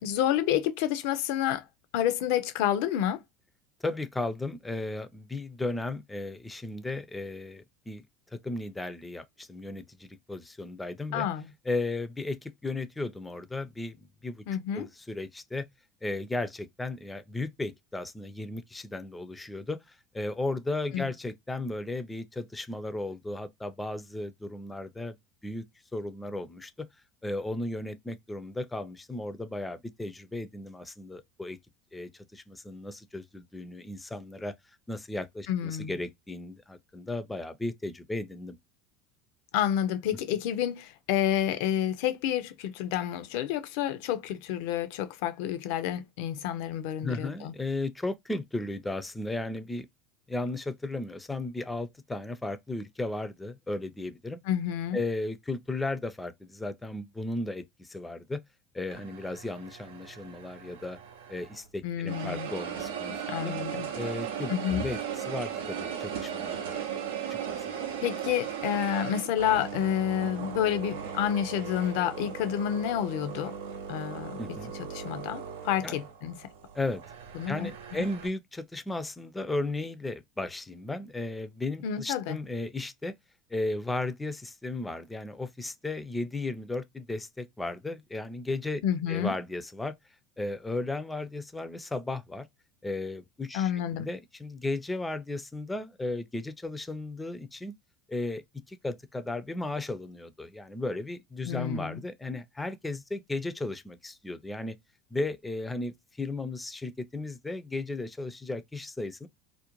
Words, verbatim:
Zorlu bir ekip çatışmasını arasında hiç kaldın mı? Tabii kaldım. Eee, bir dönem, eee, işimde, eee, bir takım liderliği yapmıştım. Yöneticilik pozisyonundaydım ve, A! eee, bir ekip yönetiyordum orada. Bir bir Hı buçuk hı. yıl süreçte, eee, gerçekten ya, büyük bir ekipti aslında, yirmi kişiden de oluşuyordu. Eee, orada Hıı. gerçekten böyle bir çatışmalar oldu. Hatta bazı durumlarda büyük sorunlar olmuştu. Eee, onu yönetmek durumunda kalmıştım. Orada bayağı bir tecrübe edindim aslında bu ekip, eee, çatışmasının nasıl çözüldüğünü, insanlara nasıl yaklaşılması Hımm. gerektiğin hakkında bayağı bir tecrübe edindim. Anladım. Peki ekibin, eee, eee, tek bir kültürden mi oluşuyordu yoksa çok kültürlü, çok farklı ülkelerden insanları mı Hı hı. barındırıyordu? Eee, çok kültürlüydü aslında. Yani, bir yanlış hatırlamıyorsam bir altı tane farklı ülke vardı, öyle diyebilirim. Hı hı. Eee, kültürler de farklıydı. Zaten bunun da etkisi vardı. Eee, hani, biraz yanlış anlaşılmalar ya da, eee, Hımm. isteklerin farklı olması konusunda, Anladım. eee, Hı kültürün hı. de etkisi vardı tabii çatışmalarda açıkçası. Peki, eee, mesela, eee, böyle bir an yaşadığında ilk adımın ne oluyordu, eee, Hı bir hı. çatışmada? Fark Ya ettin sen Evet. bunu mu? Yani, Hı hı. en büyük çatışma aslında örneğiyle başlayayım ben. Eee, benim Hıı, tabii. çalıştığım, eee, işte, eee, vardiya sistemi vardı. Yani, ofiste yedi yirmi dört bir destek vardı. Yani, gece, Hı eee, hı. vardiyası var, eee, öğlen vardiyası var ve sabah var. Eee, üç Anladım. şekilde. Şimdi gece vardiyasında, eee, gece çalışıldığı için, eee, iki katı kadar bir maaş alınıyordu. Yani, böyle bir düzen Hımm. vardı. Hani, herkes de gece çalışmak istiyordu. Yani, ve, eee, hani, firmamız, şirketimiz de gece de çalışacak kişi sayısını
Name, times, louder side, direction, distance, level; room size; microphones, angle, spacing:
voice 1, 0.0-1.6 1.9-3.2 11.1-11.5 14.5-14.9 20.9-21.1 35.5-35.9 39.5-47.5 54.4-55.0 61.8-62.5 63.3-63.9 64.5-64.8 68.0-73.5 73.9-74.6 74.9-76.4 77.3-77.7 78.0-78.1 81.8-82.4 88.8-89.3 93.5-94.1 101.4-102.0, left 10 dB, 70° left, 0.4 m, -29 dB
voice 2, 3.8-8.0 8.4-11.3 11.7-14.4 14.7-15.7 16.0-25.2 25.4-25.6 25.9-26.9 27.2-31.6 31.9-34.5 34.9-38.6 47.0-49.9 50.3-54.4 54.9-58.4 58.7-61.0 61.3-63.5 63.9-66.6 67.3-67.8 74.4-74.7 75.8-75.9 76.7-77.0 77.5-83.1 83.5-88.8 89.1-89.9 90.4-92.5 92.8-97.7 98.1-98.4 98.7-104.8 105.1-109.3, left 2 dB, 10° left, 0.4 m, -35 dB
sound 1, 58.9-61.7 62.1-78.3, right 8 dB, 80° right, 0.5 m, -37 dB
2.5 x 2.1 x 2.9 m
hypercardioid pair, 85°, 0 cm